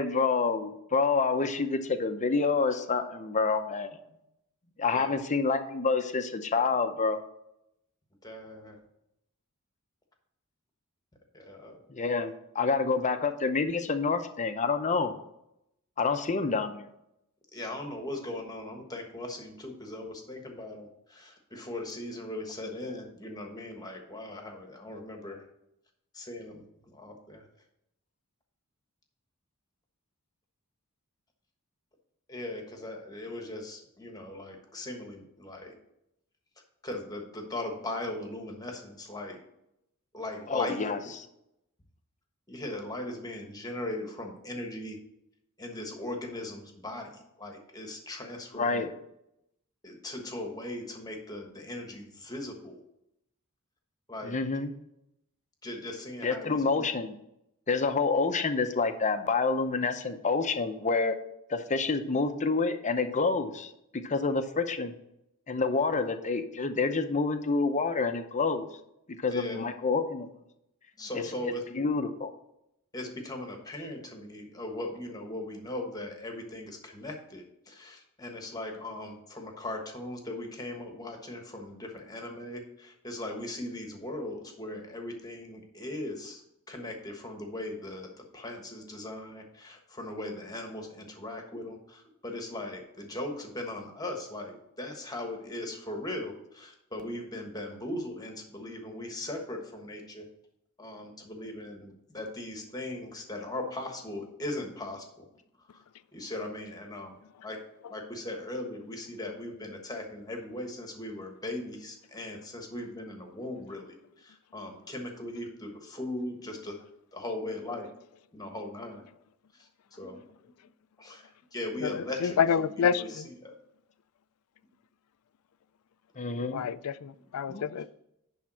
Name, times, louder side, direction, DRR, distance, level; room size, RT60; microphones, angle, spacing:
voice 1, 0.0-4.0 4.8-7.2 11.9-15.1 16.0-16.9 40.5-41.3 48.5-48.9 54.2-54.7 56.2-57.2 57.7-61.1 61.5-64.9 65.5-68.7 69.2-70.3 71.1-72.3 126.2-126.7 127.5-127.6, left 4 dB, 35° left, 8 dB, 0.7 m, -28 dB
voice 2, 8.2-8.8 11.3-11.7 17.5-25.4 26.1-26.6 26.9-27.4 32.3-35.7 36.8-39.4 40.1-41.0 42.5-45.0 45.6-47.1 47.4-48.8 49.8-52.8 54.1-54.4 55.6-56.6 69.3-69.6 71.0-71.8 72.9-86.4 86.7-100.2 100.8-105.0 105.7-105.8 106.1-107.2 107.4-107.6 107.8-113.9 114.2-116.8 117.1-117.9 118.3-119.0 120.0-120.2 121.0-121.2 121.5-122.4 122.8-123.1 123.4-123.5 127.5-127.6, left 1 dB, 15° left, 2 dB, 1.3 m, -39 dB
voice 3, 121.8-123.3 126.5-127.9, left 7 dB, 75° left, 16 dB, 0.4 m, -28 dB
10.5 x 3.6 x 6.2 m, 0.82 s
head